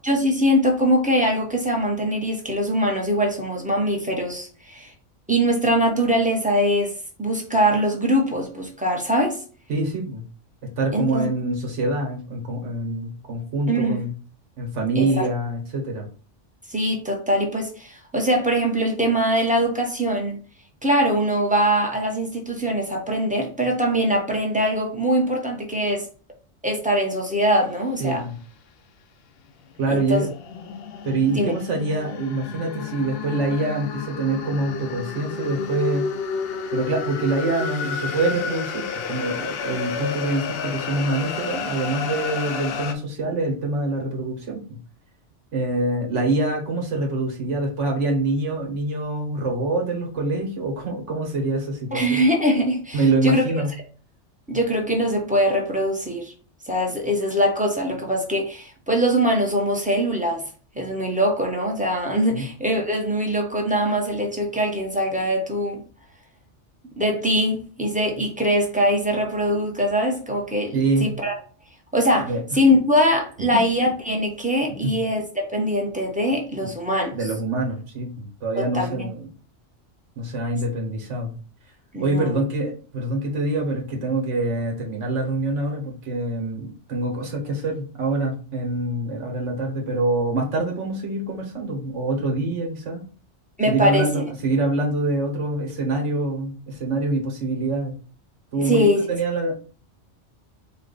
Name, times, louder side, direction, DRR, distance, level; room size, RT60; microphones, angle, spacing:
voice 1, 0.0-4.9 5.3-6.9 7.2-9.4 10.9-11.3 13.7-14.0 15.0-15.3 16.7-20.4 20.8-26.1 26.6-28.2 29.9-30.3 31.3-31.5 51.9-53.4 54.5-56.3 56.7-60.4 60.7-65.8 67.0-71.3 71.9-77.1 78.6-79.1 81.9-82.3 93.6-94.1 98.6-99.1, equal, 10° right, 0 dB, 0.8 m, -22 dB
voice 2, 9.7-10.2 10.8-14.1 14.6-16.1 28.0-28.3 29.8-30.3 31.0-36.1 36.7-44.6 45.5-52.2 52.9-53.8 62.3-62.5 70.7-71.1 72.2-72.4 74.8-74.9 77.1-79.3 80.2-81.3 82.0-93.0 93.6-97.9 98.5-99.5, right 2 dB, 80° right, 1 dB, 1.4 m, -25 dB
sound 1, 29.7-42.9, left 5 dB, 65° left, 0.7 m, -31 dB
4.4 x 2.4 x 3.9 m, 0.38 s
omnidirectional pair, 1.2 m